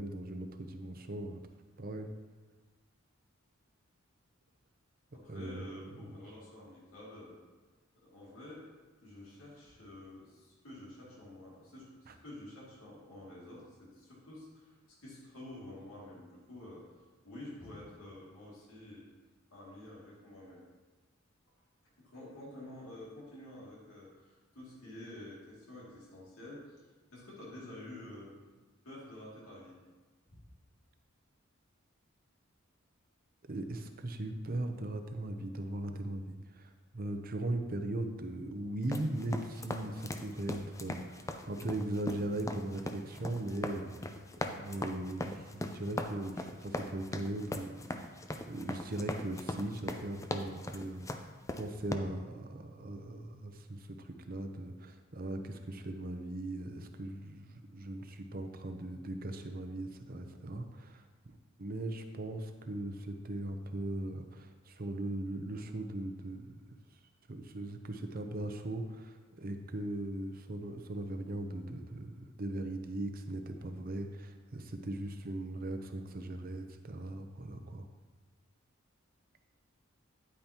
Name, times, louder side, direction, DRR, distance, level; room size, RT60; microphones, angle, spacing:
voice 1, 0.0-1.4 1.8-2.1 5.3-5.8 12.1-12.2 33.5-43.9 44.4-48.1 48.5-61.0 61.6-66.5 67.3-77.9, right 1 dB, 45° right, 7 dB, 0.7 m, -39 dB
voice 2, 5.1-7.4 8.0-8.7 9.0-16.8 17.2-19.1 19.5-20.7 22.0-26.9 27.1-28.3 28.8-29.9 30.3-30.4, left 1 dB, 85° left, -5 dB, 2.6 m, -49 dB
sound 1, 38.8-51.9, left 1 dB, 15° left, 0.4 m, -40 dB
9.7 x 8.8 x 2.9 m, 1.3 s
head